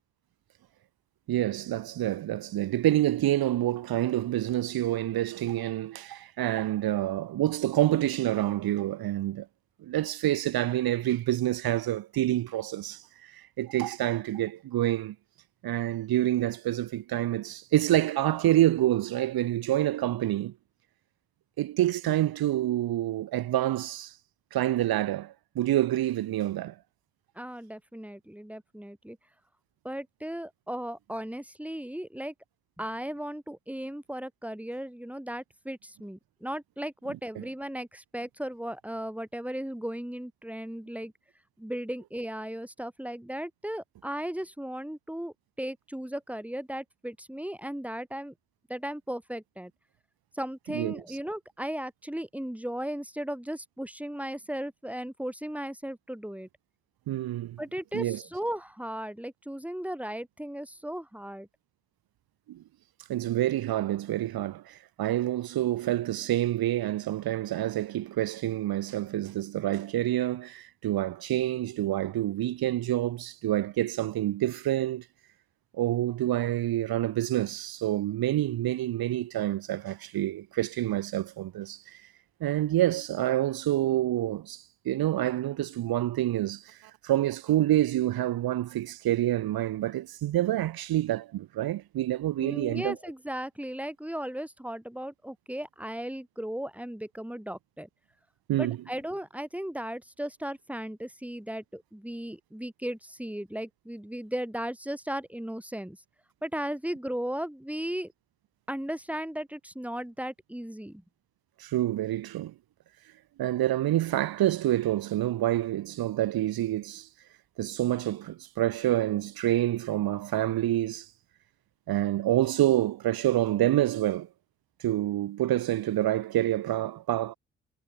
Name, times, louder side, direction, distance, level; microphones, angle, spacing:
voice 1, 1.3-9.5 9.8-15.1 15.6-20.5 21.6-24.2 24.5-26.8 50.7-51.2 57.1-57.6 57.9-58.2 62.5-62.6 63.1-75.1 75.7-82.1 82.4-93.0 98.5-98.8 111.6-112.5 113.4-117.1 117.6-121.1 121.9-124.3 124.8-127.3, right 14 dB, 55° right, 2.8 m, -27 dB
voice 2, 27.3-29.2 29.8-32.3 32.8-41.1 41.6-48.3 48.7-49.7 50.3-56.5 57.6-61.5 92.4-97.9 98.6-106.0 106.4-108.1 108.7-111.0, right 1 dB, 5° right, 6.5 m, -36 dB
figure-of-eight pair, 45°, 42 cm